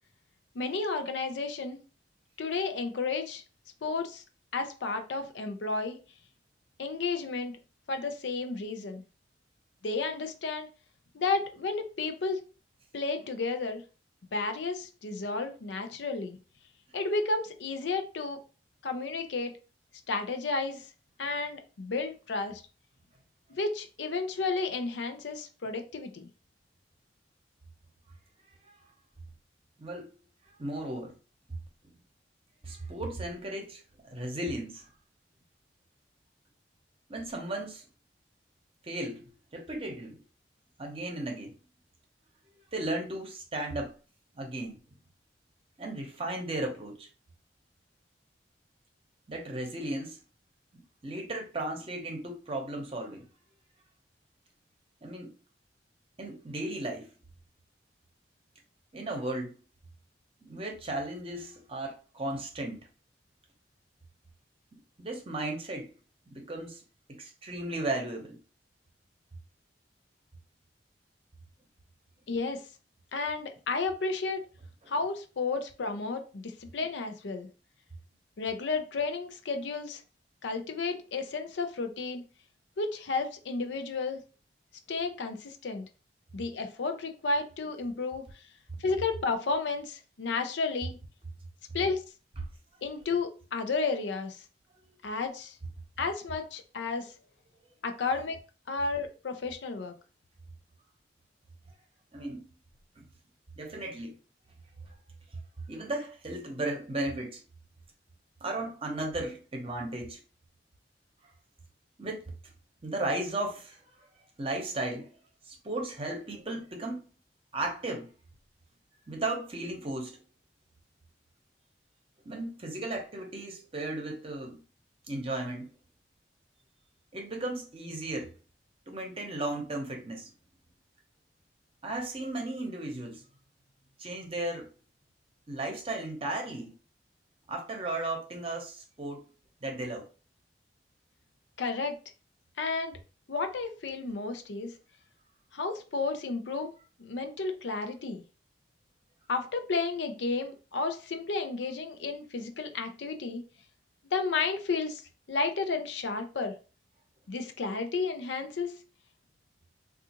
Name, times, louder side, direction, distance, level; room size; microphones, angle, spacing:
voice 1, 0.5-1.8 2.4-3.4 3.8-4.2 4.5-6.0 6.8-7.5 7.9-9.0 9.8-10.7 11.1-12.5 12.9-13.8 14.3-16.4 16.9-18.4 18.8-19.5 20.1-20.9 21.2-22.6 23.5-26.3 72.3-72.6 73.1-74.4 74.9-77.5 78.4-80.0 80.4-82.2 82.8-84.2 84.9-85.8 86.3-88.4 88.8-91.0 91.7-92.0 92.8-94.4 95.0-95.6 96.0-97.1 97.8-98.4 98.7-100.0 141.6-142.0 142.6-143.0 143.3-144.7 145.5-146.7 147.0-148.2 149.3-153.4 154.1-155.0 155.3-156.6 157.3-158.8, left 4 dB, 85° left, 0.5 m, -32 dB
voice 2, 29.8-30.1 30.6-31.2 32.6-34.9 37.1-37.8 38.8-40.2 40.8-41.5 42.7-43.9 44.3-44.8 45.8-47.1 49.3-50.2 50.7-53.3 55.0-55.3 56.2-57.1 58.9-59.5 60.4-62.9 64.7-65.9 66.3-66.8 67.1-68.4 74.8-74.9 94.8-95.0 102.1-102.4 103.5-104.2 104.9-105.0 105.7-107.4 108.4-110.2 112.0-112.3 112.8-114.1 114.4-115.1 115.4-117.1 117.5-118.1 119.1-120.2 122.2-124.6 125.1-125.7 127.1-128.3 128.9-130.3 131.8-133.2 134.0-134.7 135.5-136.7 137.5-139.2 139.6-140.1, right 2 dB, 35° right, 0.8 m, -35 dB
3.6 x 2.4 x 2.9 m
head